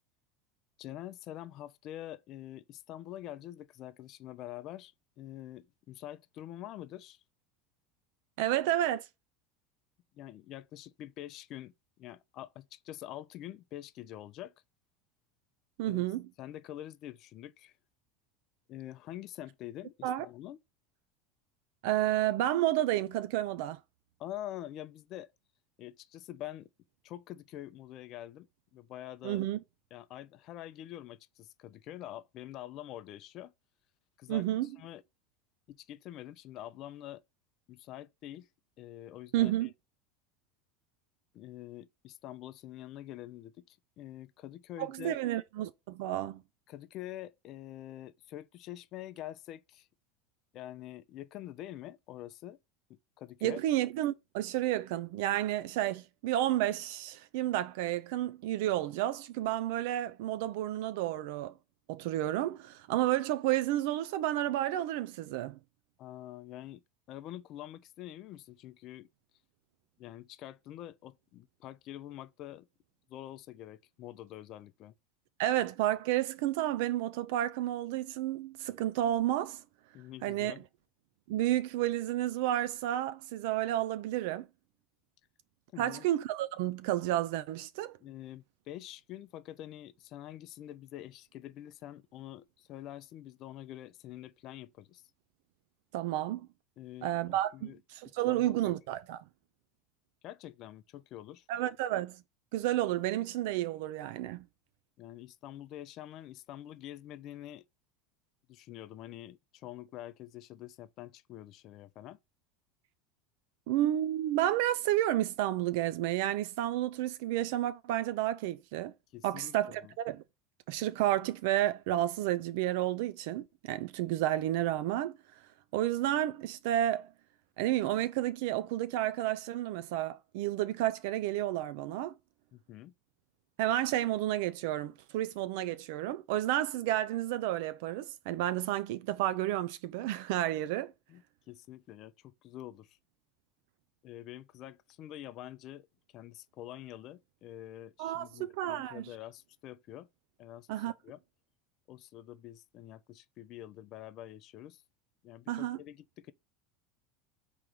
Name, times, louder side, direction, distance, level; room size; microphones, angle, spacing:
voice 1, 0.8-7.2 10.1-14.5 15.9-16.1 16.4-17.8 18.7-20.6 24.2-25.3 25.8-26.7 27.0-29.4 29.9-33.5 34.2-35.0 35.7-37.2 37.7-38.5 38.8-39.7 41.3-45.2 46.7-49.9 50.5-52.6 52.9-53.6 66.0-66.8 67.1-69.1 70.0-72.7 73.1-74.9 79.9-80.7 85.7-86.1 88.0-95.1 96.8-97.8 98.3-98.7 100.2-101.5 105.0-107.6 108.5-112.2 119.1-119.9 132.5-132.9 141.1-143.0 144.0-150.1 150.4-151.2 151.9-154.8 155.2-156.3, left 13 dB, 50° left, 0.4 m, -46 dB
voice 2, 8.4-9.1 15.8-16.3 20.0-20.3 21.8-23.8 29.2-29.6 34.3-34.7 39.3-39.7 44.8-46.4 53.4-61.5 61.9-65.6 75.4-79.6 80.2-80.6 81.3-84.5 85.8-88.0 95.9-96.4 97.0-99.2 101.5-102.2 102.5-104.4 113.7-118.9 119.2-120.2 120.7-125.2 125.7-127.1 127.6-132.1 133.6-140.9 148.0-149.1 150.7-150.9 155.5-155.8, right 13 dB, 70° right, 0.4 m, -31 dB
3.7 x 3.0 x 4.8 m
supercardioid pair, 125°, 0 cm